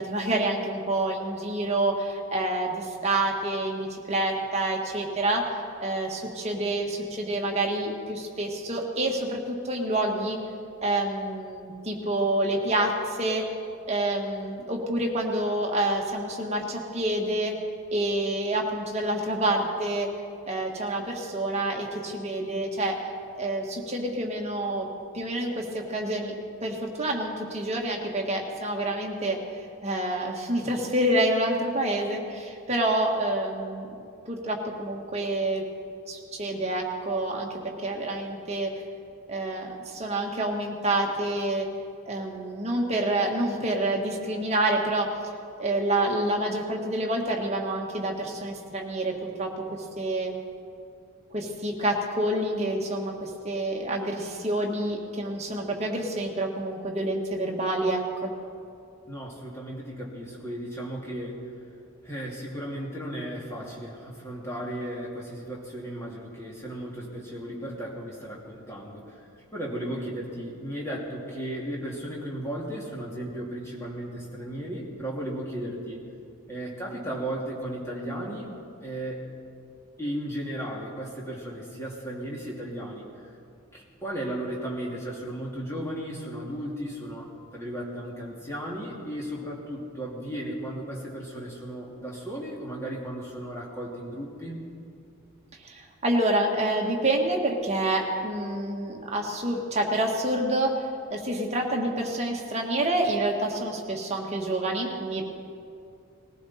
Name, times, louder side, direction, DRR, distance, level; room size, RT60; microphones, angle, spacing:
voice 1, 0.0-5.5 5.8-10.4 10.8-13.4 13.9-17.5 17.9-20.1 20.5-23.0 23.4-24.9 25.1-26.4 26.6-33.9 34.3-35.6 36.1-38.7 39.3-41.7 42.1-45.1 45.6-49.6 50.0-50.3 51.3-58.3 95.6-105.2, right 1 dB, 30° right, 0 dB, 1.6 m, -28 dB
voice 2, 59.1-61.3 62.0-69.2 69.5-76.0 76.5-79.2 80.0-83.3 83.7-94.6, right 1 dB, 10° left, -4 dB, 2.5 m, -35 dB
20.0 x 15.0 x 4.3 m, 2.4 s
head